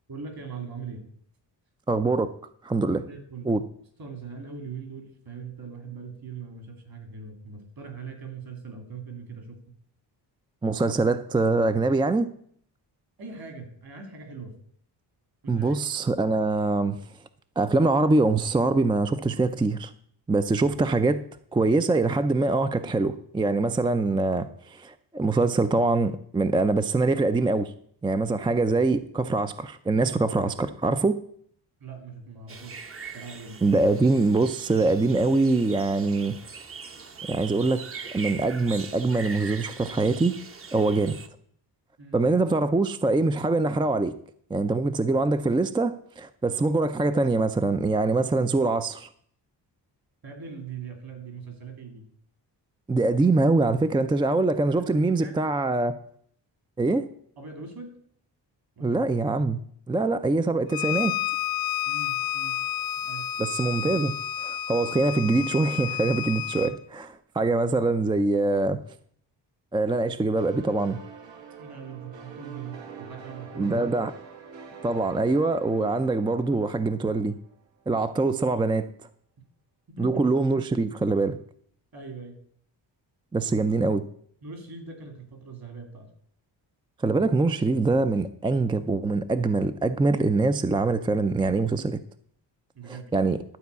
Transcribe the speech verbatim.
بقول لك إيه يا معلم، عامل ايه؟ أخبارك الحمد لله. زي الفل. قول. اسطى انا زهقان قوي اليومين دول، فاهم انت؟ الواحد بقاله كتير ما ما شافش حاجه حلوه، ما تقترح عليا كام مسلسل او كام فيلم كده اشوفهم؟ مسلسلات آه، أجنبي يعني. اي حاجه، انا عايز حاجه حلوه. انا زهقان. بص أنا أفلام العربي أو مسلسل عربي ما شفتش فيها كتير، بس شفت حاجات كويسة إلى حد ما. أه كانت حلوة يعني مثلا آه، مسلسل طبعا من أنا، بس أنا ليا في القديم قوي. يعني مثلا حاجة زي كفر عسكر، الناس في كفر عسكر، عارفه؟ لا مش ما اعرفوش، بتاع ايه ده؟ ده قديم، بص ده قديم قوي يعني. عايز أقول لك من أجمل أجمل المسلسلات اللي شفتها في حياتي. هو جامد. مم. بما ان انت بتعرفوش فايه مش حابب ان احرقه عليك. يعني انت ممكن تسجله عندك في الليسته. بس ممكن اقول لك حاجه تانية مثلا، يعني مثلا سوق العصر. يا ابني دي دي افلام، دي مسلسلات ايه دي؟ دي قديمه قوي على فكره. انت هقول لك انا شفت الميمز ابيض بتاع ايه. ابيض واسود لا ولا؟ يا عم، لا لا، هي سبع التسعينات. امم امم عارف. بس ممتازه. خلاص خلينا في الجديد شويه خلينا في الجديد شويه. حاجه مثلا زي آه، لا انا اعيش في جلباب ابي طبعا. ده ده ده بتاع كوميدي ده، الحاج احمد ده متولي. ده طبعا ايوه. وعندك برضو حاج متولي، العطار والسبع بنات. دول كلهم نور شريف، خلي بالك. ايوه ايوه. بس جامدين قوي. نور الشريف ده كانت الفتره الذهبيه بتاعته. خلي بالك نور الشريف ده من انجب ومن اجمل اجمل الناس اللي عملت فعلا يعني ايه مسلسلات. بجد يعني. يعني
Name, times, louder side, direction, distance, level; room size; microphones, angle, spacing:
voice 1, 0.1-1.0 2.9-3.5 4.0-9.6 13.2-14.5 15.4-15.7 31.8-32.8 33.1-33.6 42.0-42.2 50.2-52.0 54.8-55.3 57.4-57.9 58.8-59.1 61.9-62.6 63.0-63.3 71.6-73.8 80.0-80.2 81.9-82.4 84.4-86.1 92.7-93.1, right 5 dB, 55° right, 2.7 m, -41 dB
voice 2, 1.9-2.3 2.6-3.0 3.5-3.6 10.6-12.3 15.5-17.0 17.6-19.9 20.3-21.2 21.5-27.7 28.0-31.2 33.6-36.4 37.3-40.4 40.7-41.2 42.1-44.2 44.5-49.1 52.9-55.9 56.8-57.0 58.8-59.6 59.9-61.2 63.4-64.1 64.4-68.8 69.7-71.0 73.6-74.1 74.8-77.4 77.9-78.9 80.0-81.4 83.3-84.0 87.0-92.0 92.9-93.4, right 3 dB, 10° right, 0.3 m, -24 dB
sound 1, 32.5-41.3, right 5 dB, 30° right, 0.8 m, -41 dB
Bowed string instrument, 60.7-66.8, left 12 dB, 55° left, 0.7 m, -30 dB
sound 2, 70.4-77.8, right 6 dB, 80° right, 1.6 m, -45 dB
12.0 x 4.6 x 8.1 m
cardioid pair, 125°, 44 cm